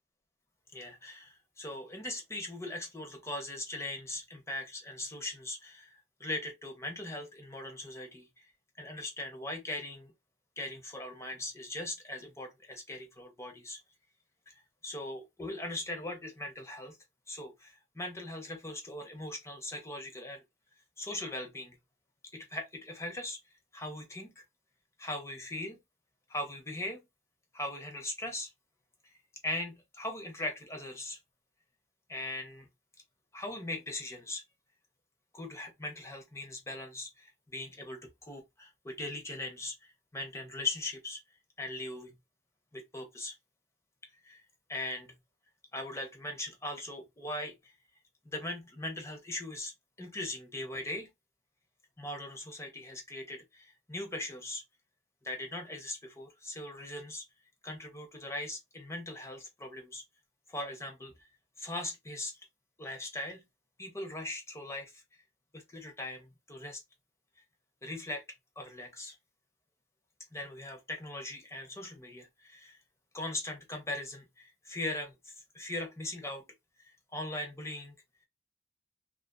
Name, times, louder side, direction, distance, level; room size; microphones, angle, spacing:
voice 1, 0.7-8.4 8.8-10.1 10.6-13.8 14.5-14.6 14.8-17.0 17.3-20.4 21.0-21.7 22.3-23.4 23.7-24.4 25.0-25.8 26.3-27.0 27.5-28.5 29.4-31.2 32.1-32.7 33.3-34.4 35.3-41.2 41.6-42.1 42.7-43.4 44.2-44.4 44.7-45.1 45.7-47.7 48.3-49.7 50.0-51.1 52.0-54.6 55.2-57.2 57.6-60.0 60.5-61.1 61.6-62.4 62.8-63.4 63.8-65.0 65.5-66.8 67.8-68.2 68.6-69.2 70.3-72.8 73.1-76.4 76.8-77.9, left 1 dB, 15° left, 0.7 m, -40 dB
2.4 x 2.4 x 2.2 m
head